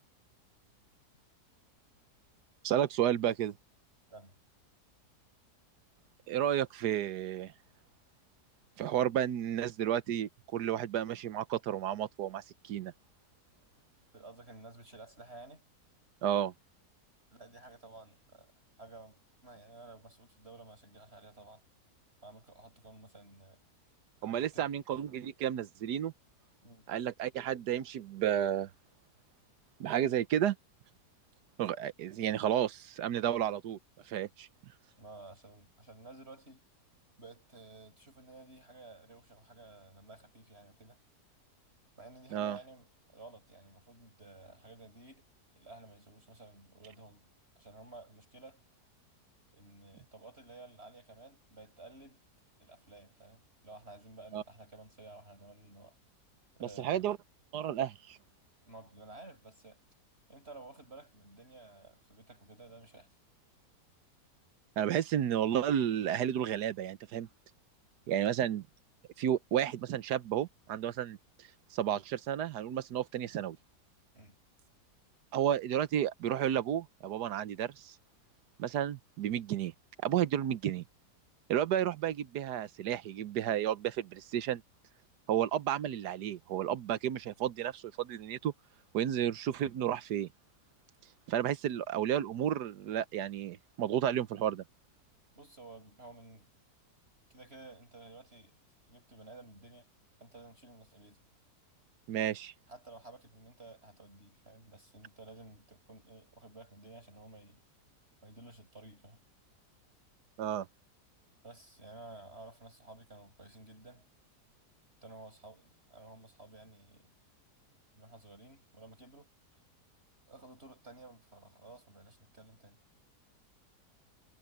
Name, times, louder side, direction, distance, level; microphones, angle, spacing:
voice 1, 2.6-3.5 6.3-7.5 8.8-12.9 16.2-16.5 24.2-26.1 26.9-28.7 29.8-30.6 31.6-33.8 34.1-34.5 42.3-42.6 54.3-54.4 56.8-57.2 57.5-58.2 64.8-67.3 68.1-68.6 69.2-71.2 71.7-73.6 75.3-77.9 78.6-79.7 80.0-80.8 81.5-84.6 85.3-88.5 88.9-90.3 91.3-94.6 102.1-102.5 110.4-110.7, right 10 dB, 75° right, 1.4 m, -32 dB
voice 2, 14.1-15.6 17.3-18.5 18.8-21.6 22.2-23.6 24.2-24.7 26.6-26.9 35.0-36.6 37.2-41.0 42.0-45.3 45.6-47.2 47.6-48.6 49.5-52.2 52.6-56.0 56.6-57.1 58.7-59.8 60.3-63.1 74.1-74.4 95.3-96.5 97.3-98.6 98.9-99.9 100.2-101.2 102.7-107.6 108.2-109.2 111.4-114.1 115.0-117.1 117.9-119.3 120.3-122.8, right 2 dB, 40° right, 8.1 m, -53 dB
omnidirectional pair, 1.7 m